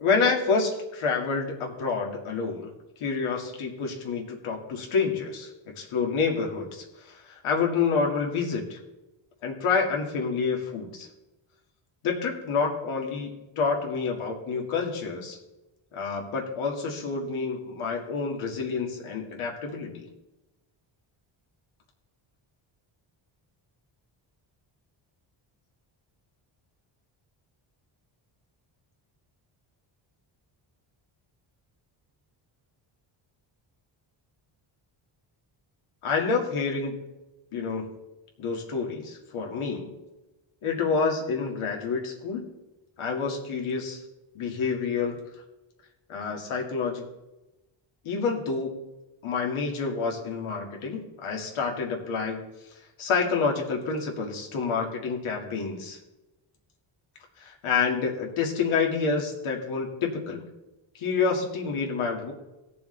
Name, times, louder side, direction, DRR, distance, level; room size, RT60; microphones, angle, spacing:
voice 1, 0.0-2.7 3.0-8.8 9.4-11.1 12.0-15.4 15.9-20.1 36.0-37.1 37.5-37.9 38.4-39.9 40.6-42.4 43.0-44.0 44.3-45.2 46.1-47.1 48.0-48.8 49.2-52.4 53.0-56.0 57.4-60.4 60.9-62.3, left 5 dB, 85° left, 1 dB, 2.2 m, -28 dB
18.0 x 6.9 x 3.3 m, 1.0 s
wide cardioid pair, 170°, 48 cm